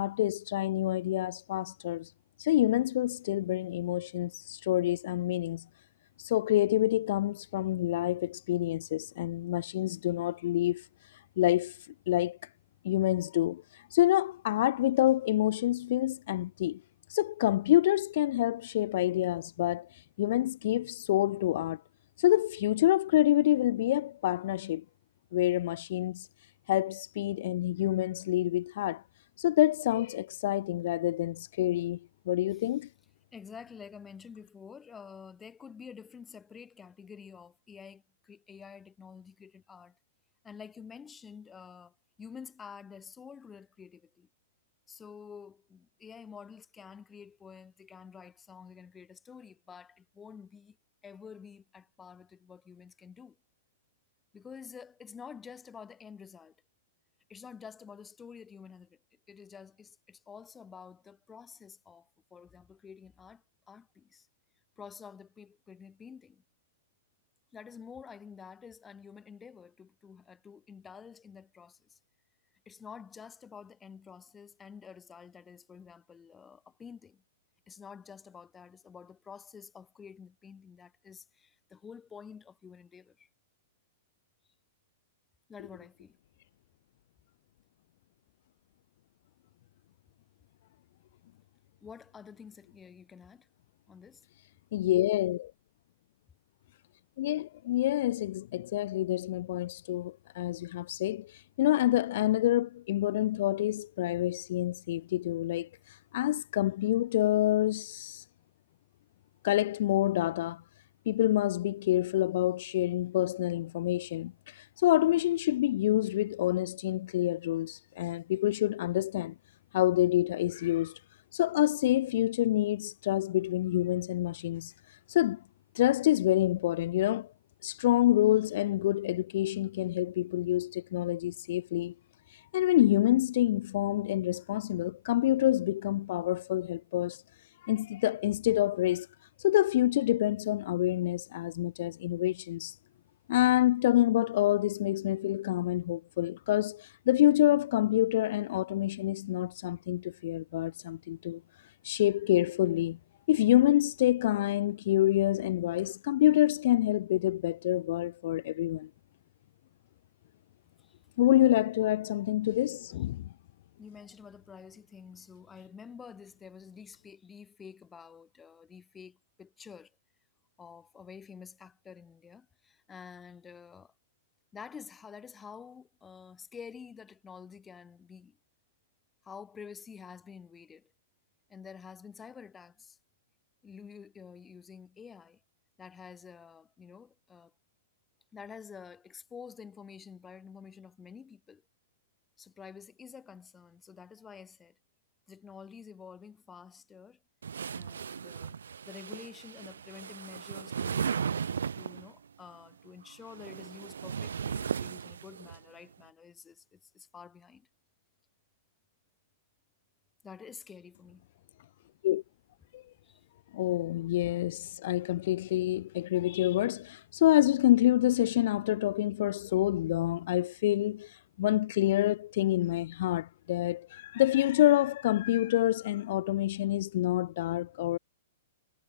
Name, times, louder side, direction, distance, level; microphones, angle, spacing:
voice 1, 0.0-2.1 2.4-5.6 6.2-12.4 12.8-16.8 17.1-21.8 22.2-24.8 25.3-26.3 26.7-29.0 29.4-32.0 32.3-32.9 94.7-95.5 97.2-108.2 109.4-110.6 111.1-119.3 119.7-121.0 121.3-125.4 125.7-127.3 127.6-131.9 132.3-137.2 137.6-139.1 139.4-142.8 143.3-153.0 153.3-158.9 161.2-163.3 212.0-212.2 212.7-212.8 213.5-228.0, left 14 dB, 60° left, 0.5 m, -27 dB
voice 2, 33.3-40.0 40.4-44.3 44.9-50.8 51.0-53.4 54.3-56.5 57.3-59.0 59.3-64.3 64.8-66.4 67.5-72.0 72.6-77.2 77.7-83.3 85.5-86.2 91.8-93.5 93.9-94.2 160.8-161.0 162.9-163.1 163.8-169.9 170.6-173.9 174.5-178.4 179.2-180.9 181.5-183.0 183.6-185.4 185.8-187.5 188.3-191.6 192.4-194.8 195.3-197.2 197.7-198.6 198.8-201.3 201.7-207.7 210.2-211.3 213.0-213.2, left 6 dB, 15° left, 4.9 m, -49 dB
sound 1, 197.4-202.1 203.1-205.6, right 7 dB, 90° right, 1.5 m, -36 dB
hypercardioid pair, 135°, 0 cm